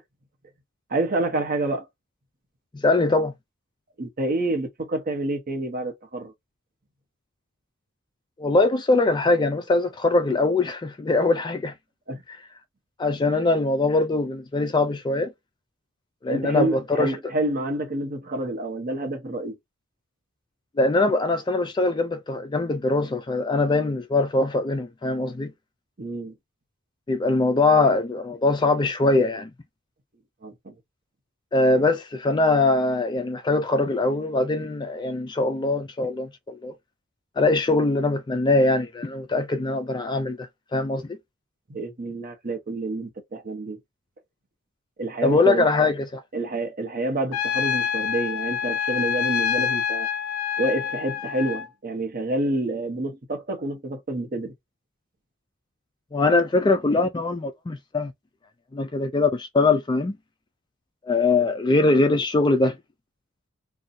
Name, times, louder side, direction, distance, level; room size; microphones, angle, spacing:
voice 1, 0.9-1.9 4.0-6.3 12.1-12.2 13.3-13.4 16.3-19.6 26.0-26.3 30.4-30.7 41.7-43.8 45.0-45.7 46.3-50.1 50.6-54.5 61.4-61.5, right 2 dB, 40° right, 0.8 m, -28 dB
voice 2, 2.7-3.3 8.4-11.7 13.0-15.3 16.2-17.1 20.8-25.5 27.1-29.5 31.5-36.7 37.4-40.4 40.7-41.2 45.2-46.2 56.1-58.1 58.7-60.2 61.0-62.8, left 3 dB, 20° left, 0.3 m, -22 dB
Trumpet, 47.3-51.7, left 8 dB, 85° left, 0.5 m, -26 dB
2.6 x 2.3 x 3.9 m
head